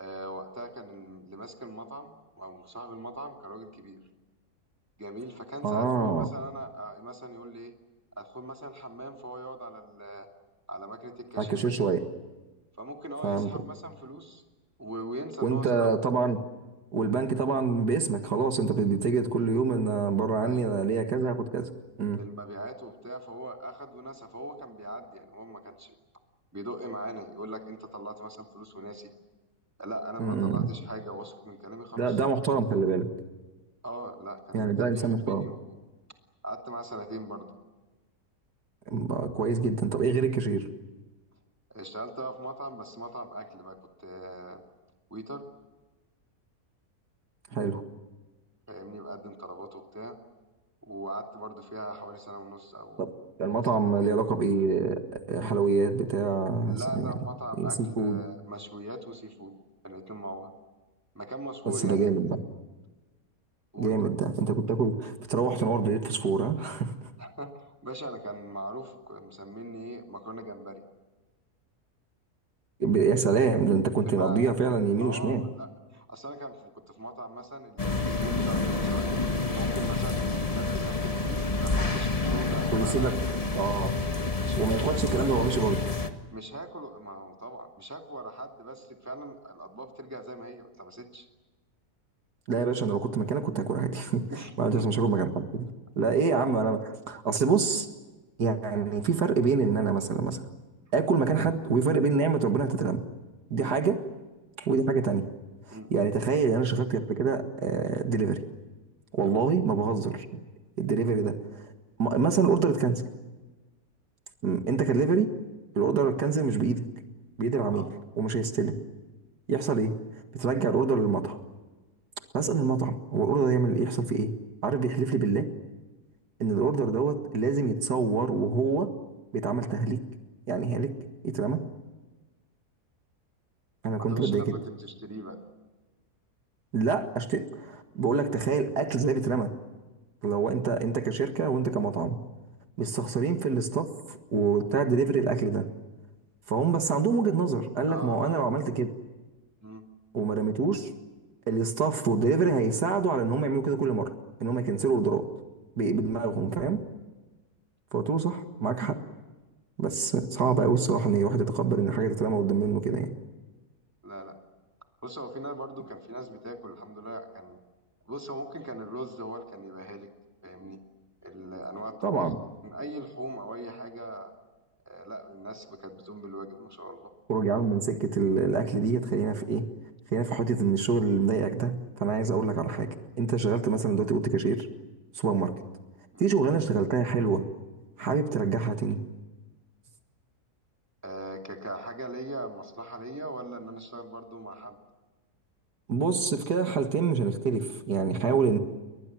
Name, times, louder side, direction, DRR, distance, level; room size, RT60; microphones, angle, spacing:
voice 1, 0.0-4.0 5.0-7.7 8.2-10.3 10.7-12.0 12.8-14.4 14.8-15.9 20.4-20.7 22.1-25.9 26.5-29.1 29.8-32.2 33.8-35.6 36.4-37.5 41.7-44.6 45.1-45.4 48.7-50.2 50.8-53.0 54.0-54.1 56.6-59.6 59.8-60.5 61.1-62.1 63.7-64.1 67.2-70.8 74.0-74.4 75.0-79.1 79.5-83.1 84.4-85.5 86.3-91.2 94.3-94.8 103.6-103.8 105.7-105.9 109.2-109.5 117.7-117.9 134.0-135.4 142.9-143.0 147.9-148.6 149.6-149.9 164.0-164.4 165.0-167.6 168.1-170.1 170.4-170.8 171.2-172.3 172.6-174.3 174.9-177.1 185.4-185.6 186.1-186.3 191.0-194.8, right 1 dB, 10° right, 3 dB, 2.6 m, -40 dB
voice 2, 5.6-6.3 11.4-12.0 13.2-13.5 15.4-16.4 16.9-21.7 22.0-22.2 30.2-30.7 32.0-33.1 34.5-35.5 38.9-40.7 47.5-47.8 53.0-53.1 53.4-55.0 55.3-56.8 57.6-58.2 61.7-62.4 63.8-67.1 72.8-75.4 82.7-83.1 83.5-83.9 84.5-85.8 92.5-94.3 94.6-95.7 96.0-97.9 98.4-100.4 100.9-103.0 103.5-104.0 104.6-105.3 105.7-108.4 109.1-110.3 110.8-111.4 112.0-113.0 114.4-115.3 115.7-116.9 117.4-117.8 118.2-118.8 119.5-119.9 120.3-121.4 122.3-124.3 124.6-125.5 126.4-128.9 129.3-130.0 130.5-130.9 131.2-131.6 133.8-134.5 136.7-139.5 140.2-142.2 142.8-145.7 146.5-148.9 150.1-150.9 151.5-154.1 154.4-155.3 155.8-156.8 157.9-159.0 159.8-163.1 172.0-172.4 177.3-179.6 180.1-182.9 183.2-184.7 185.1-185.5 186.2-187.5 188.0-189.0 195.9-198.6, right 5 dB, 90° right, 6 dB, 2.5 m, -26 dB
sound 1, 77.8-86.1, left 3 dB, 25° left, 1.7 m, -28 dB
30.0 x 23.0 x 7.7 m, 1.2 s
omnidirectional pair, 1.7 m